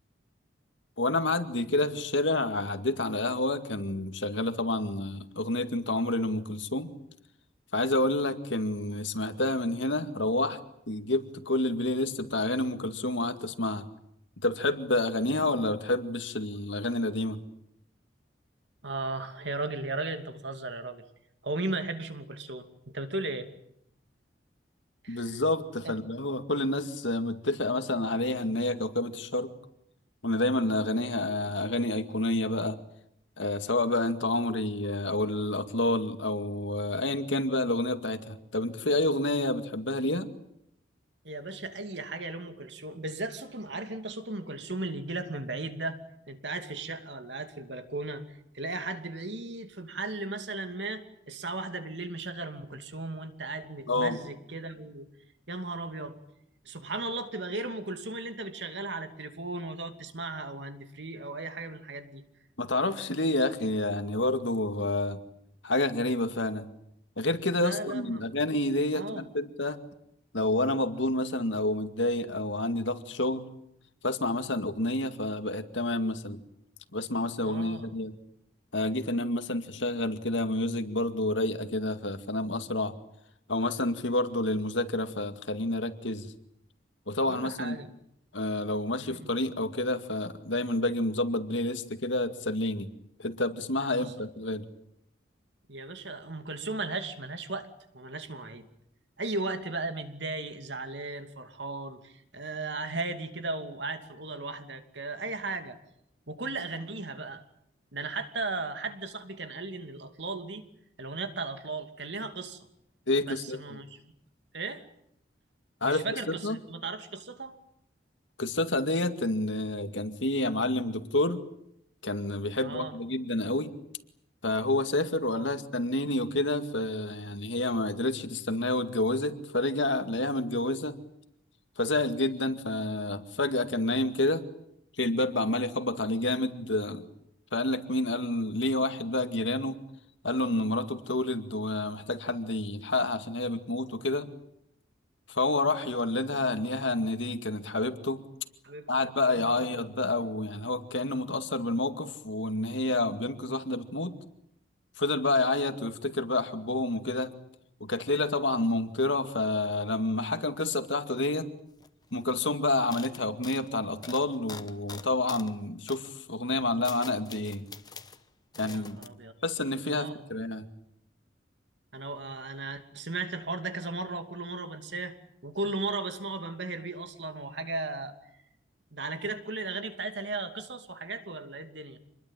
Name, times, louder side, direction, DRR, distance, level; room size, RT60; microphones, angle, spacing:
voice 1, 1.0-6.9 7.7-10.6 10.9-13.9 14.4-17.4 25.1-29.5 30.2-32.8 33.4-40.3 53.9-54.2 62.6-65.2 65.6-66.7 67.2-69.8 70.3-73.5 74.0-76.4 76.9-78.2 78.7-83.0 83.5-86.3 87.1-87.8 88.3-92.9 93.2-94.7 113.1-113.8 115.8-116.6 118.4-121.4 122.0-123.7 124.4-131.0 131.8-134.4 135.0-137.1 137.5-139.8 140.2-144.3 145.3-148.2 148.9-154.1 155.0-157.3 157.8-161.5 162.1-167.7 168.6-169.0 169.4-170.7, left 2 dB, 90° left, 8 dB, 2.2 m, -29 dB
voice 2, 18.8-21.0 21.4-23.5 25.0-25.2 25.8-26.0 41.2-46.0 46.3-55.1 55.5-56.2 56.6-62.2 67.5-68.3 68.9-69.3 77.4-77.9 87.3-87.9 89.0-89.3 93.9-94.1 95.7-97.7 97.9-98.7 99.2-105.8 106.3-107.4 107.9-110.6 111.0-112.7 113.2-114.0 114.5-114.9 115.8-117.6 122.6-123.0 125.3-125.5 148.6-148.9 149.3-149.9 168.5-169.3 169.8-170.2 171.9-175.2 175.4-178.1 178.9-182.0, right 2 dB, 75° right, 8 dB, 2.7 m, -36 dB
sound 1, 161.8-161.9 162.1-162.4 162.9-165.6 165.9-166.1 166.6-168.2 168.5-169.1, left 5 dB, 20° left, 1.0 m, -45 dB
27.0 x 21.0 x 9.2 m, 0.77 s
head